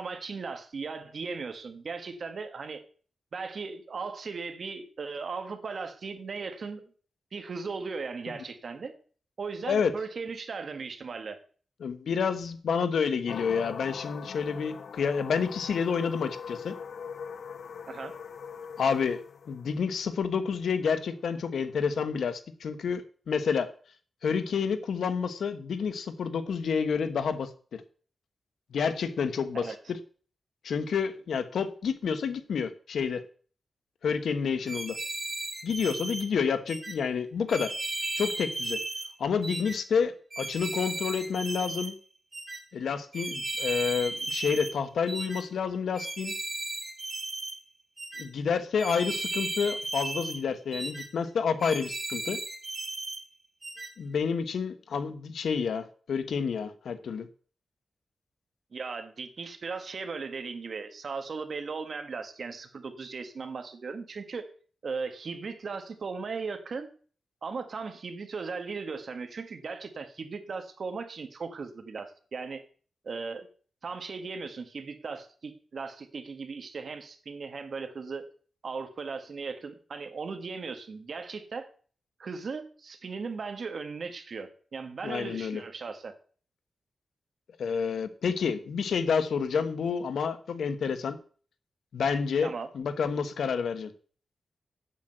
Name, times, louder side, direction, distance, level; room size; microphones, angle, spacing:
voice 1, 0.0-2.8 3.3-6.9 7.3-9.0 9.4-11.4 17.9-18.1 29.5-29.8 58.7-64.5 64.8-66.9 67.4-72.6 73.0-73.5 73.8-78.3 78.6-81.7 82.2-86.2 92.4-92.7, right 4 dB, 50° right, 1.5 m, -37 dB
voice 2, 11.8-16.7 18.8-23.7 24.2-27.8 28.7-30.0 30.6-33.2 34.0-35.0 35.6-37.7 38.2-38.8 39.2-42.0 42.7-46.3 48.2-52.4 54.0-57.3 85.0-85.6 87.6-91.2 91.9-93.9, left 6 dB, 90° left, 1.1 m, -29 dB
sound 1, 13.3-22.2, left 6 dB, 65° left, 0.5 m, -42 dB
sound 2, 34.7-36.3 36.7-36.9 37.5-39.1 39.4-39.8 40.3-41.9 42.3-42.6 43.1-44.7 45.1-45.4 46.0-47.6 48.0-48.2 48.8-50.4 50.7-51.1 51.6-53.2 53.6-53.9, right 2 dB, 25° right, 2.0 m, -35 dB
8.3 x 7.7 x 7.8 m
wide cardioid pair, 155°, 0 cm